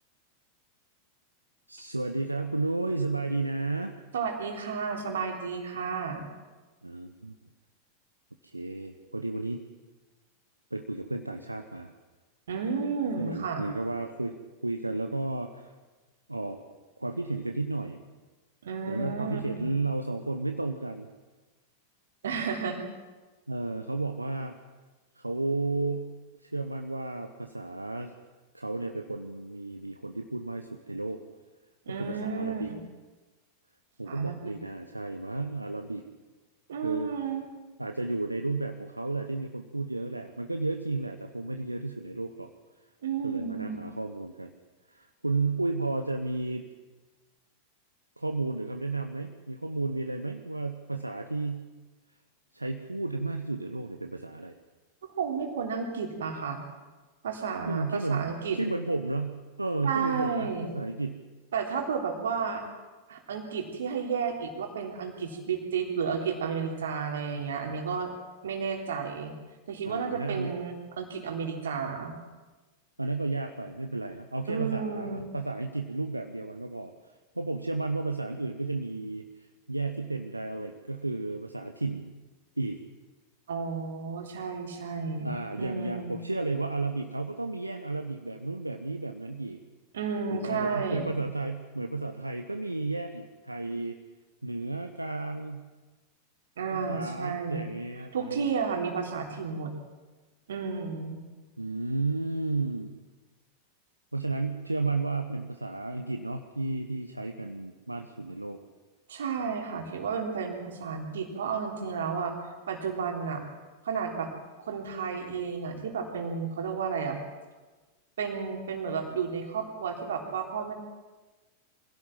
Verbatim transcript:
สวัสดีครับคุณอุ้ยสบายดีนะสวัสดีค่ะสบายดีค่ะอ่าโอเคพอดีวันนี้ไปคุยกับเพื่อนต่างชาติมาอืมก็เหมือนค่ะเหมือนกับว่าคุยคุยกันแล้วก็ออกความคิดเห็นกันนิดหน่อยอืเหมือนกับความคิดเห็นม เราสองคนไม่ตรงกัน เออเขาบอกว่าเขาเชื่อมั่นว่าภาษาเขาเนี่ยเป็นคนมีมีคนที่พูดมากที่สุดในโลกอืก็คือภาษาอาหรับิกมผมก็บอกอาราบิกไม่น่าใช่มั้งอาหรับิก อืคือมอาจจะอยู่ในรูปแบบของเขาแหละที่มีคนพูดเยอะแหละมันก็เยอะจริงแหละแต่คงไม่ได้เยอะที่สุดในโลกหรอกอืก็เลยมานั่งหามข้อมูลกันคุณอุ้ยพอจะมีข้อมูลหรือคำแนะนำไหมมีข้อมูลมีอะไรไหมว่าภาษาที่ใช้พูดได้มากที่สุดในโลกเนี่ยเป็นภาษาอะไรก็คงไม่พ้นอังกฤษปะคะภาษาเออภาคิดเหมือนษาอังกฤษคิดเหมือนผมนะเออใชคิดเหมือนผมนะ่ภาษาอังกฤษแต่ถ้าเผื่อแบบว่าอังกฤษที่ให้แยกอีกว่าเป็นอังกฤษบริติชหรืออังกฤษอเมริกาอะไรอย่างเงี้ยอันนี้ก็ไม่แน่ใจแต่คิดว่าน่าจะเป็นอ่าอันนั้นอังกฤษอเมริกาอันนั้นก็ยากไปไม่เป็นไรเอาอืแค่ภาษามภาษาอังกฤษรูปแบบเดียวกันก็พอเพราะผมเชื่อมั่นว่าภาษาอื่นก็จะมีแยกที่เป็น dialect ก็คือภาษาถิ่นอีก อ๋อใช่ใช่อ่าอือย่างอย่างผมมเชื่อเลยว่าอาหรับิกเขาก็ต้องมีแยกอาหรับิกแบบนู้นแบบนี้แบบนั้นอีกอืมใช่ เหมือนเหมือนภาษาไทยเหมือนภาษาไทยก็มีแยกอีกไทยเหนือกลางอ่าอีสาใช่นอย่างเงี้ยทุกที่อะค่ะมีภาษาถิ่นหมดอืมอืมเพราะฉะนั้นเชื่อมั่นว่าเป็นภาษาอังกฤษเนาะที่ที่ใช้กันมากที่สุดในโลกใช่ค่ะคิดว่าเป็นเป็นภาษาอังกฤษเพราะเอาจริงๆแล้วอ่ะปัจจุบันอ่ะขนาดแบบคนไทยเองอ่ะที่แบบเป็นเขาเรียกว่าอะไรอ่ะเป็นเป็นเหมือนแบบอยู่ในครอบครัวที่แบบว่าพ่อแม่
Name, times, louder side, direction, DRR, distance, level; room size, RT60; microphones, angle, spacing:
voice 1, 1.7-4.0 6.8-7.3 8.4-9.6 10.7-11.9 13.2-15.7 16.3-16.6 17.0-18.0 18.9-21.1 23.5-24.6 25.1-26.1 26.4-28.1 28.5-31.2 31.9-32.7 34.0-36.1 36.8-37.2 37.8-42.5 43.2-44.5 44.9-46.7 48.2-51.7 52.5-54.6 57.7-61.2 69.8-70.6 73.0-76.9 77.3-82.1 82.6-82.8 85.2-89.6 90.3-94.0 94.4-95.7 96.7-98.6 101.6-102.9 104.1-108.6, right 2 dB, 85° right, 6 dB, 1.0 m, -33 dB
voice 2, 4.1-6.3 12.5-13.6 18.6-19.7 22.2-22.8 31.8-32.8 34.0-34.6 36.7-37.5 43.0-43.8 55.2-56.6 57.2-58.6 59.8-60.7 61.5-62.6 63.1-68.1 68.4-69.3 69.7-72.2 74.5-75.2 83.5-86.2 89.9-91.1 96.6-97.7 98.1-99.7 100.5-101.2 109.1-112.4 112.7-113.4 113.8-114.3 114.6-117.2 118.2-120.7, right 6 dB, 65° right, 3 dB, 3.4 m, -32 dB
24.0 x 16.5 x 7.5 m, 1.2 s
figure-of-eight pair, 90°, 0 cm